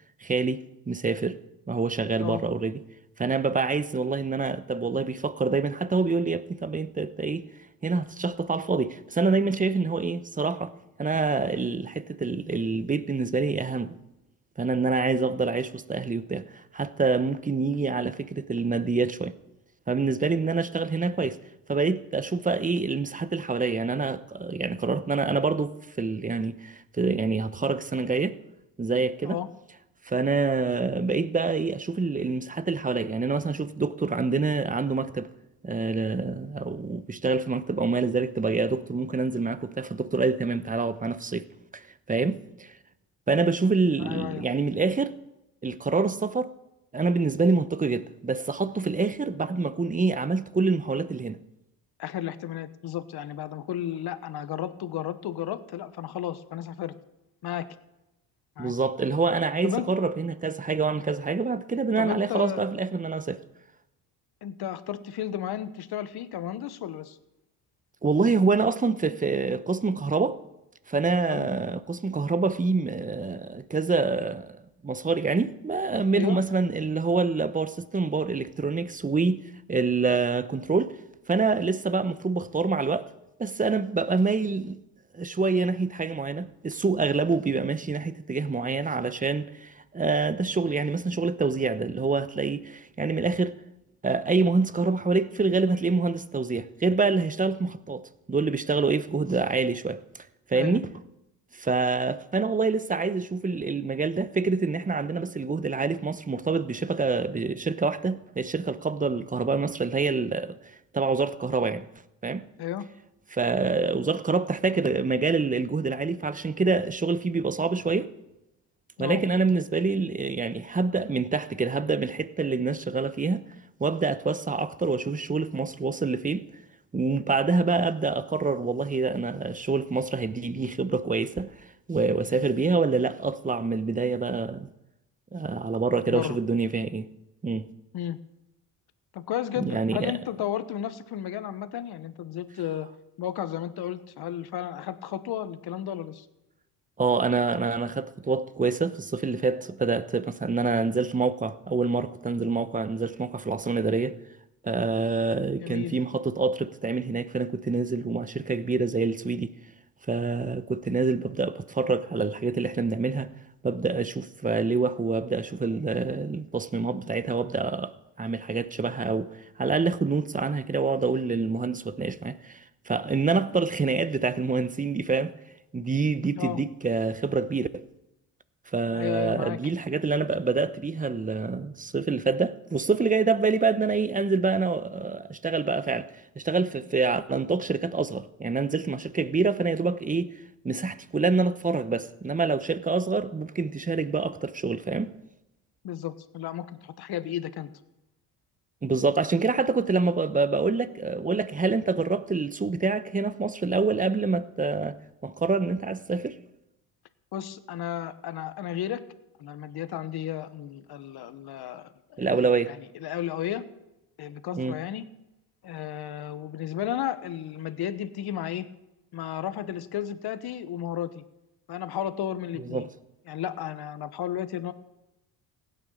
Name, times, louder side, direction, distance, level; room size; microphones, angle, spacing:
voice 1, 0.2-1.4 1.7-2.8 3.2-7.4 7.8-10.7 11.0-14.0 14.6-19.3 19.9-21.4 21.7-28.4 28.8-29.4 30.0-35.3 35.6-41.5 41.7-42.7 43.3-45.2 45.6-46.5 46.9-51.4 58.6-63.4 68.0-70.4 70.9-74.6 74.8-79.4 79.7-81.0 81.3-83.1 83.4-84.8 85.1-93.6 94.0-100.0 100.5-100.9 101.5-110.5 110.9-111.9 112.2-112.4 113.3-118.1 119.0-123.5 123.8-126.5 126.9-131.5 131.9-134.7 135.3-137.1 137.4-137.7 139.6-140.1 147.0-154.2 154.6-159.5 160.1-163.3 163.6-175.3 175.7-177.8 178.7-186.1 186.4-190.3 190.6-195.2 198.8-205.0 205.2-206.4 212.2-212.8 214.5-214.8 222.7-222.9, right 4 dB, 20° right, 0.9 m, -26 dB
voice 2, 44.0-44.5 52.0-56.9 57.4-57.7 58.6-58.7 59.6-59.9 62.0-62.7 64.4-67.2 71.3-71.5 76.1-76.4 100.5-100.8 112.6-112.8 119.0-119.2 136.1-136.4 137.9-138.2 139.1-142.9 143.2-146.3 155.6-156.0 176.3-176.6 178.9-179.6 195.8-197.7 207.3-209.0 209.4-213.6 214.2-215.0 215.6-218.7 219.1-221.2 221.7-222.9 223.3-224.7, left 11 dB, 60° left, 1.2 m, -33 dB
16.5 x 9.3 x 6.6 m
supercardioid pair, 70°, 44 cm